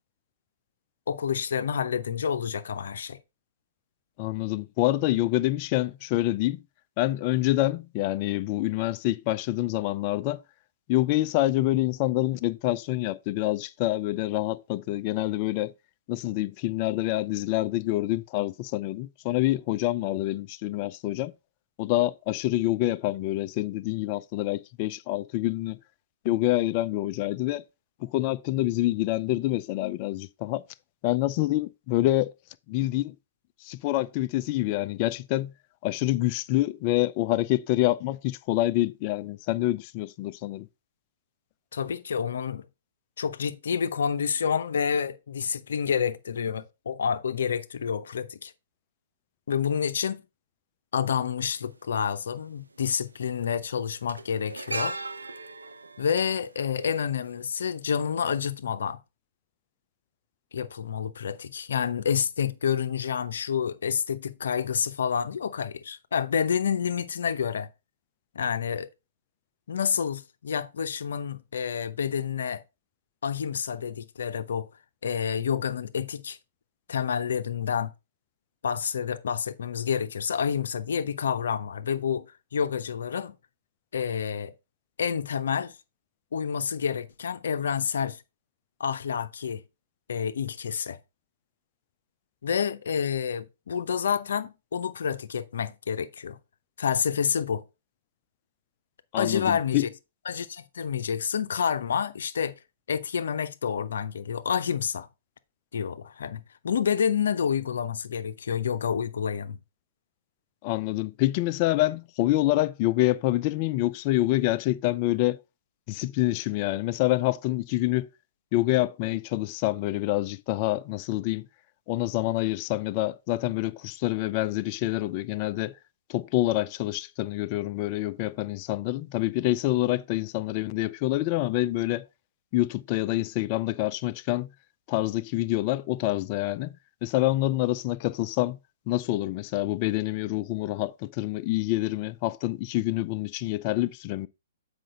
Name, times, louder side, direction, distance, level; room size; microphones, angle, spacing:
voice 1, 1.1-3.2 41.7-42.6 43.2-48.5 49.5-50.2 50.9-55.0 56.0-59.0 60.5-67.7 68.3-68.9 69.7-72.6 73.2-74.7 75.0-76.4 76.9-77.9 78.6-82.3 82.5-83.4 83.9-84.5 85.0-85.7 86.3-88.2 88.8-89.6 90.1-91.0 92.4-96.4 96.8-97.6 99.2-99.9 100.3-102.5 102.9-105.1 105.7-109.6, left 7 dB, 65° left, 0.7 m, -28 dB
voice 2, 4.2-6.6 7.0-10.4 10.9-15.7 16.1-21.3 21.8-25.8 26.2-27.6 28.0-30.6 31.0-32.3 32.7-33.1 33.6-35.5 35.8-40.7 99.1-99.8 110.6-115.4 115.9-118.1 118.5-121.5 121.9-125.7 126.1-132.0 132.5-134.5 134.9-136.7 137.0-138.6 138.9-144.3, left 16 dB, 40° left, 0.5 m, -26 dB
sound 1, 51.6-51.7 52.9-53.2 53.4-57.7 58.0-58.2, right 2 dB, 85° right, 0.6 m, -38 dB
7.8 x 5.1 x 3.8 m
figure-of-eight pair, 120°, 0 cm